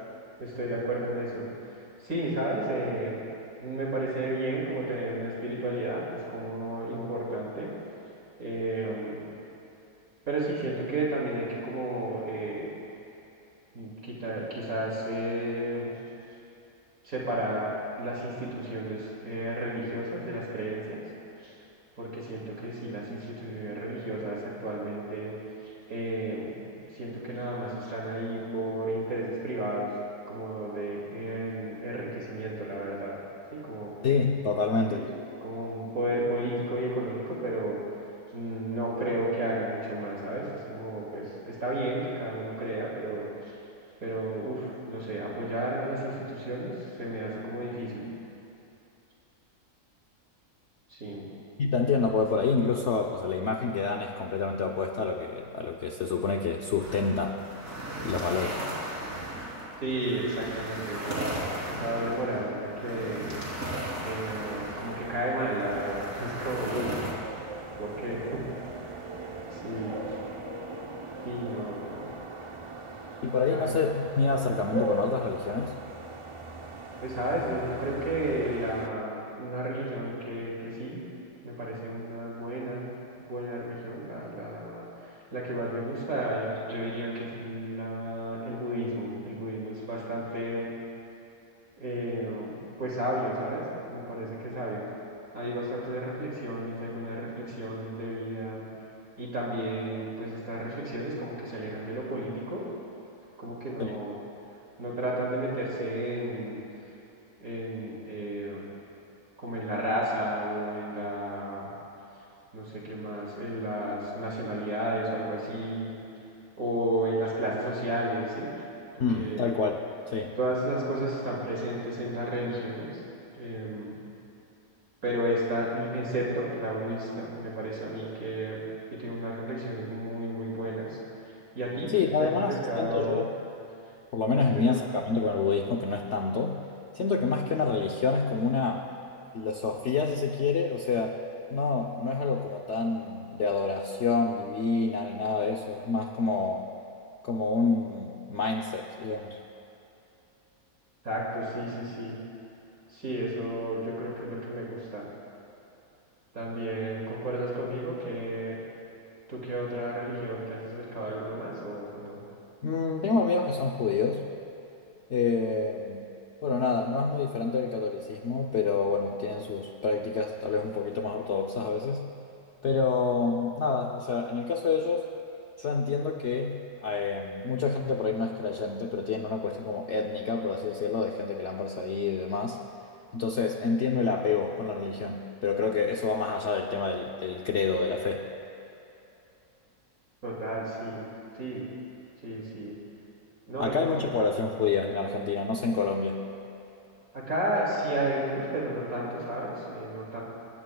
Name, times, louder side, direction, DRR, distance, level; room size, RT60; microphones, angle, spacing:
voice 1, 0.4-3.3 3.6-7.7 8.4-9.2 10.2-12.7 13.7-15.9 17.0-17.7 18.0-21.0 21.4-21.6 22.0-26.6 26.9-29.9 30.3-33.1 33.5-33.9 34.9-35.0 35.4-37.8 38.3-43.6 44.0-48.1 50.9-51.3 59.8-63.3 64.0-67.0 67.8-68.4 69.5-70.0 71.2-72.1 73.5-73.7 77.0-81.0 81.4-82.9 83.3-90.7 91.8-94.8 95.3-98.6 99.2-102.7 103.4-104.2 104.8-106.6 107.4-108.6 109.4-111.7 112.5-115.9 116.6-118.5 118.9-119.4 120.4-123.0 123.3-124.0 125.0-128.6 128.9-131.9 132.2-133.2 134.3-134.9 151.0-152.2 152.9-155.1 156.3-158.7 159.3-162.2 190.2-191.0 191.3-191.7 192.2-192.7 193.5-193.9 197.1-200.2, right 1 dB, 70° right, -5 dB, 2.9 m, -32 dB
voice 2, 34.0-35.0 51.6-57.4 58.0-58.6 73.2-75.8 103.8-103.9 119.0-120.4 131.9-133.3 134.1-136.7 136.9-138.9 139.3-141.2 141.5-146.7 147.2-149.4 162.6-164.3 165.1-166.1 166.4-172.1 172.6-175.1 175.6-182.6 183.1-188.2 193.6-196.2, left 4 dB, 55° left, 1 dB, 1.0 m, -28 dB
sound 1, 56.8-67.1, right 1 dB, 50° right, 3.6 m, -36 dB
sound 2, 64.2-78.9, right 1 dB, 35° right, 0.5 m, -39 dB
24.0 x 22.5 x 2.3 m, 2.8 s
omnidirectional pair, 1.6 m